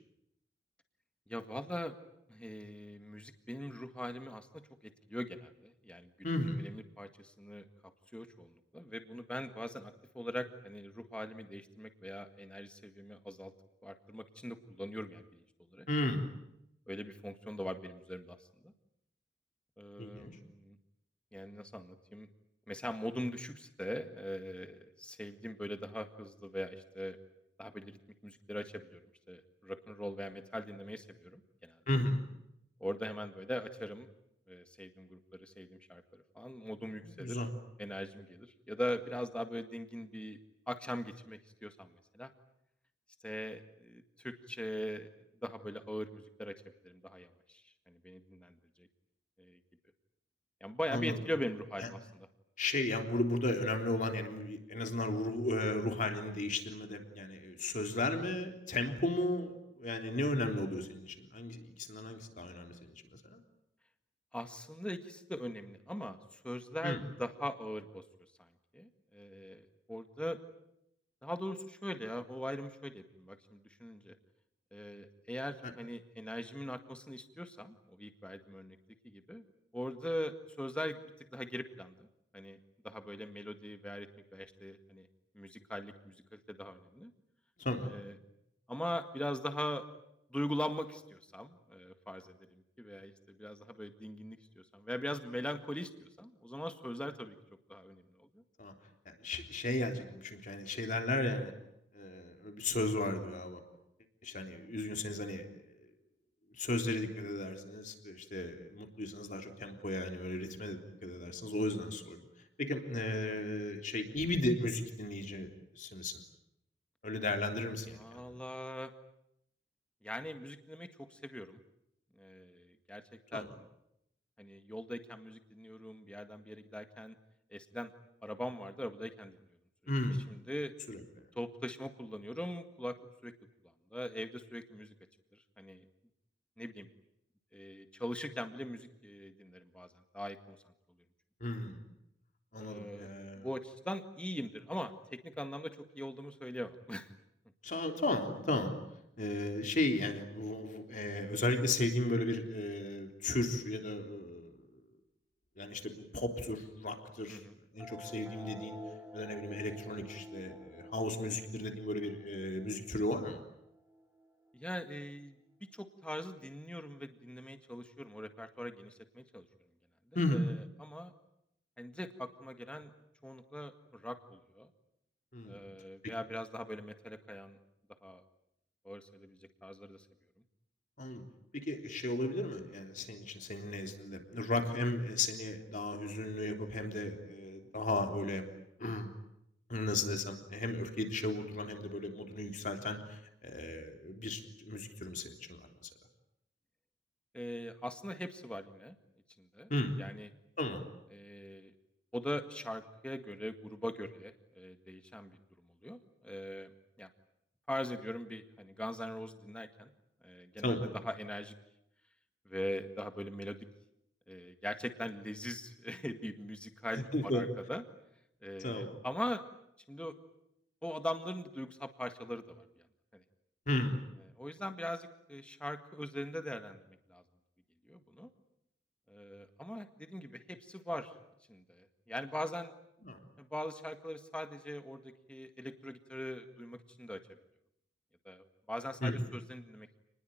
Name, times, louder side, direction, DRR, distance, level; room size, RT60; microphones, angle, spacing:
voice 1, 1.3-1.9 2.3-6.1 6.4-7.6 8.1-13.5 13.8-15.4 15.7-15.9 16.9-18.7 19.8-20.8 21.3-22.3 22.7-27.2 27.6-28.0 28.2-29.0 29.3-31.8 32.8-34.1 34.5-37.5 37.8-40.4 40.7-42.3 43.2-45.1 45.4-48.9 49.4-49.6 50.6-52.3 64.3-68.0 68.4-68.5 68.7-70.4 71.2-74.1 74.7-78.8 79.0-79.5 79.7-82.1 82.3-82.6 82.8-85.1 85.3-87.1 87.8-88.2 88.7-89.8 90.3-97.4 97.7-98.4 113.2-113.4 118.0-118.9 120.0-121.6 122.2-123.6 124.4-127.2 127.5-127.9 128.2-129.4 130.3-130.7 131.4-133.0 133.2-133.3 133.9-134.9 135.6-135.8 136.6-136.9 137.5-140.6 142.6-147.1 157.3-157.5 164.5-165.4 165.7-169.5 170.3-170.5 170.8-171.1 171.8-172.9 173.2-174.7 175.5-177.6 178.0-178.2 178.8-180.1 197.3-199.0 199.4-199.7 200.0-200.3 201.1-201.7 202.1-206.7 207.0-207.1 207.7-209.9 210.2-210.8 211.0-211.5 212.5-213.7 214.3-217.8 218.4-219.4 219.9-220.1 220.8-222.8 223.1-223.2 224.4-227.2 227.9-228.3 229.1-231.1 231.5-232.7 233.4-237.2 238.3-240.0, equal, 5° left, 8 dB, 1.9 m, -42 dB
voice 2, 6.2-6.6 15.9-16.2 20.0-20.4 31.9-32.2 37.0-37.5 50.9-51.2 51.8-51.9 52.6-63.0 63.3-63.4 66.8-67.0 75.6-75.7 87.6-87.9 98.6-98.7 99.1-101.5 101.9-103.6 104.2-105.5 106.6-112.3 112.6-115.5 115.7-116.2 117.0-118.0 118.2-118.4 123.3-123.5 129.9-130.2 130.9-131.0 141.4-141.8 142.5-143.5 147.6-148.8 149.2-154.6 155.6-157.4 157.7-158.8 159.1-163.4 170.1-170.5 175.3-175.6 181.0-181.2 181.5-188.5 188.8-189.1 189.7-195.9 199.7-199.9 200.6-200.8 210.6-210.9 216.9-217.4 218.6-219.0 223.7-224.0 233.0-233.2 239.0-239.2, left 1 dB, 45° left, 5 dB, 3.6 m, -35 dB
sound 1, 157.8-164.8, equal, 10° right, 2.4 m, -50 dB
29.5 x 20.5 x 9.3 m, 0.80 s
head